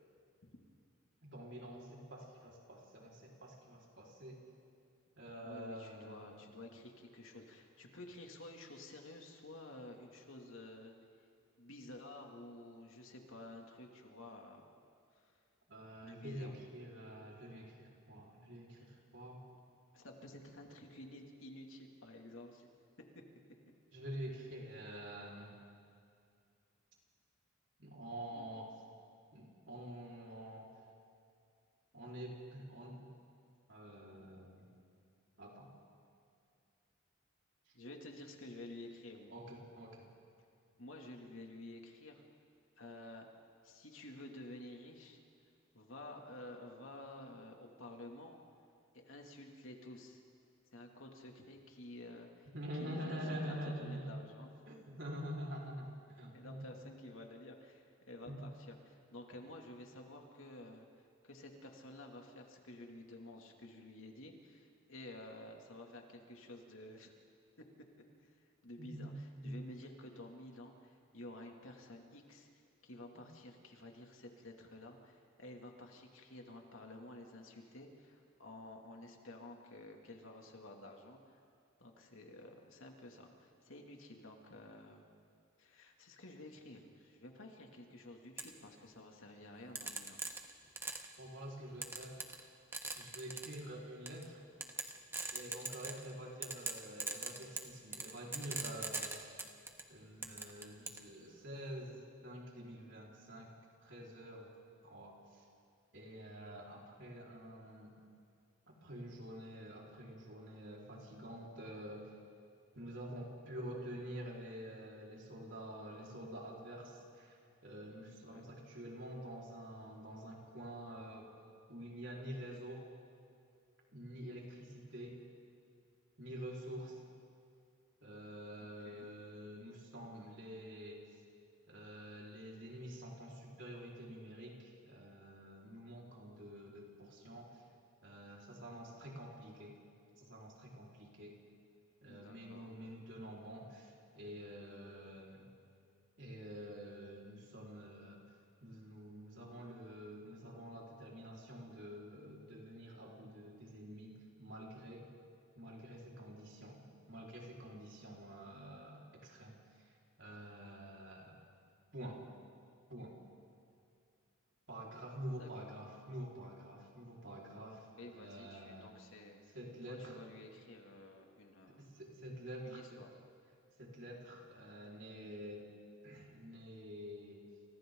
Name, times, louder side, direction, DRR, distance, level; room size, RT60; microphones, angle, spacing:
voice 1, 1.2-4.4 5.2-6.4 15.7-19.4 23.9-25.5 27.8-28.7 29.3-30.7 31.9-33.1 33.7-34.7 35.4-35.7 39.3-40.1 52.5-54.3 54.7-56.8 58.2-58.5 68.8-69.7 73.1-73.3 91.2-92.2 93.0-94.4 95.3-99.3 99.9-103.5 103.8-105.4 105.9-107.9 108.7-112.1 112.7-121.3 121.7-122.9 123.9-125.2 126.2-127.0 128.0-131.1 131.7-137.6 138.0-139.8 140.2-141.4 142.0-145.5 146.2-148.2 148.6-155.1 155.5-159.6 160.2-161.4 161.9-162.2 162.9-163.1 164.7-168.9 169.5-170.2 171.7-173.0 173.8-175.7 176.0-177.5, equal, 60° right, -3 dB, 4.8 m, -48 dB
voice 2, 5.4-11.0 11.6-14.7 15.1-15.3 16.0-16.5 19.9-22.7 23.0-23.2 28.3-28.5 37.7-39.4 40.8-42.2 42.8-43.3 43.6-45.2 45.7-48.4 48.9-50.2 50.7-52.5 52.8-54.5 56.3-67.1 67.6-72.5 72.8-81.4 81.8-85.1 85.6-90.2 118.1-118.6 128.6-129.1 142.0-142.8 165.3-165.7 168.0-169.6 169.9-171.9 172.6-173.1, left 1 dB, 80° left, 1 dB, 2.7 m, -52 dB
sound 1, 88.4-88.5 89.8-91.1 91.8-92.5 92.7-93.6 94.1-94.2 94.6-96.1 96.4-99.8 100.2-101.0, right 3 dB, 10° right, 1.2 m, -41 dB
29.5 x 29.5 x 4.0 m, 2.4 s
head